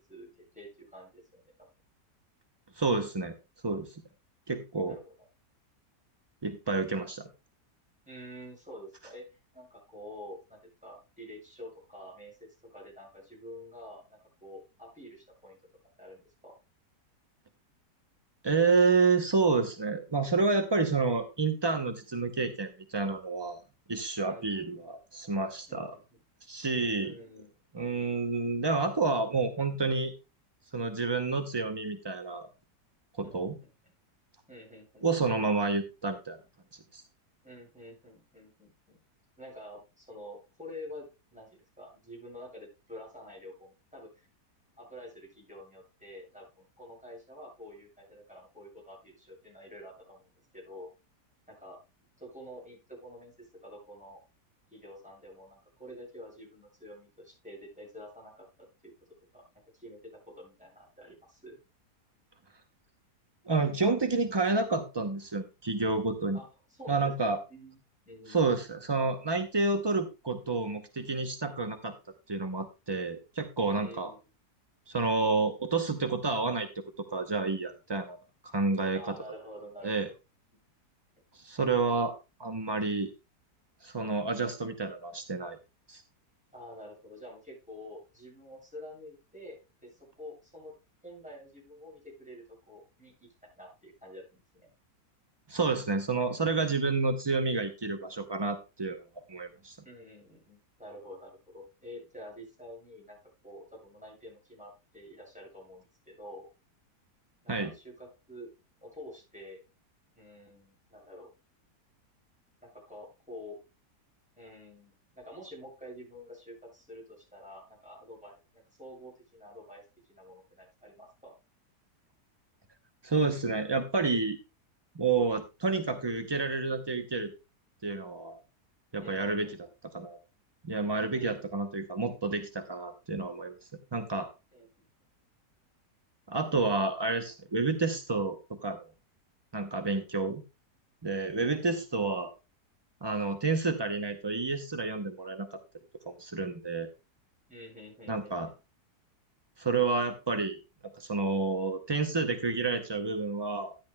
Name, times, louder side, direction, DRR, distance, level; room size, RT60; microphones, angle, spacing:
voice 1, 0.1-1.4 4.9-5.1 8.1-9.3 9.5-15.6 16.0-16.5 24.3-24.8 25.7-26.2 27.0-27.5 33.2-33.5 34.5-35.1 37.4-39.0 39.4-41.5 41.8-44.3 44.8-50.3 50.5-50.9 51.5-51.8 52.2-53.3 53.6-54.2 54.7-58.9 59.3-59.4 59.7-60.0 60.2-61.6 66.3-67.8 68.1-68.5 73.7-74.2 78.9-80.1 86.5-90.7 91.0-93.3 93.6-94.7 99.8-103.2 103.4-106.5 107.4-108.5 108.8-109.6 110.2-111.3 112.6-113.6 114.4-121.3 129.0-129.5 131.1-131.5 134.5-134.7 139.9-140.1 141.4-141.6 147.5-148.5, left 1 dB, 5° right, -3 dB, 7.6 m, -48 dB
voice 2, 2.8-3.3 3.6-4.0 4.5-5.0 6.4-7.3 18.4-23.6 23.9-26.0 26.5-27.1 27.7-30.1 30.7-32.5 33.2-33.6 35.0-36.4 36.9-37.0 63.5-66.4 66.9-67.4 68.3-71.9 72.3-74.1 74.9-76.8 77.1-78.2 78.4-79.2 79.8-80.1 81.3-82.1 82.4-83.1 83.8-85.6 85.9-86.0 95.5-99.8 107.5-107.7 123.0-124.4 125.0-127.3 127.8-128.4 128.9-129.7 129.9-130.2 130.6-133.6 133.9-134.3 136.3-138.8 139.5-140.4 141.0-142.3 143.0-145.5 146.1-146.9 148.1-148.5 149.6-150.6 151.0-153.8, right 3 dB, 35° right, 7 dB, 0.4 m, -29 dB
13.0 x 10.5 x 2.2 m, 0.27 s
omnidirectional pair, 1.8 m